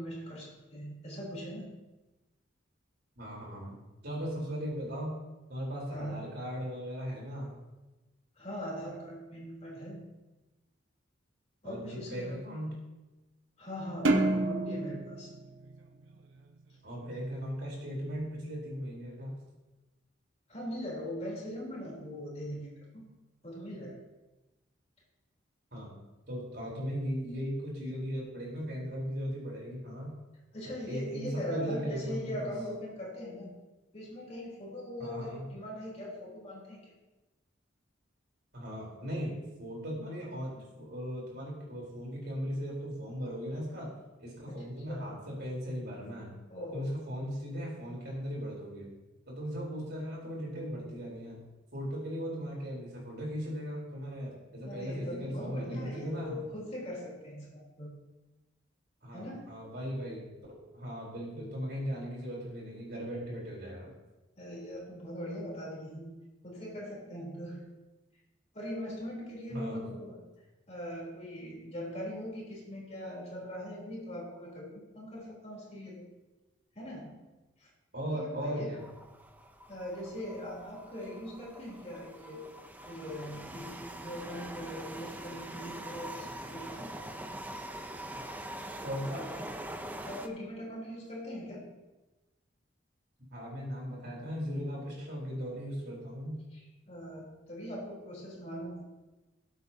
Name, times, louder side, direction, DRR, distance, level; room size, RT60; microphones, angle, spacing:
voice 1, 0.0-1.7 5.9-6.2 8.4-10.0 11.6-12.4 13.6-15.3 20.5-23.0 23.4-24.0 30.5-33.5 33.9-37.0 44.5-44.6 44.9-45.1 46.5-46.9 54.6-57.9 59.1-59.6 64.4-66.1 66.4-67.7 68.5-70.3 70.7-76.1 76.8-77.2 77.6-77.7 78.1-78.7 79.7-82.5 82.8-87.0 90.0-91.7 96.5-98.8, equal, 35° left, -3 dB, 3.6 m, -41 dB
voice 2, 3.2-5.1 5.5-7.6 11.6-12.7 16.8-19.3 25.7-25.9 26.3-30.1 30.6-32.5 35.0-35.5 38.5-39.3 39.6-43.9 44.2-46.3 46.7-48.9 49.3-51.4 51.7-56.4 59.0-63.9 69.5-69.9 77.9-78.8 88.8-89.3 93.3-96.4, equal, 60° right, -4 dB, 4.1 m, -38 dB
sound 1, 14.0-16.6, right 2 dB, 85° right, 1.0 m, -30 dB
sound 2, 78.8-90.3, right 1 dB, 10° right, 0.6 m, -43 dB
19.5 x 8.0 x 2.8 m, 1.1 s
head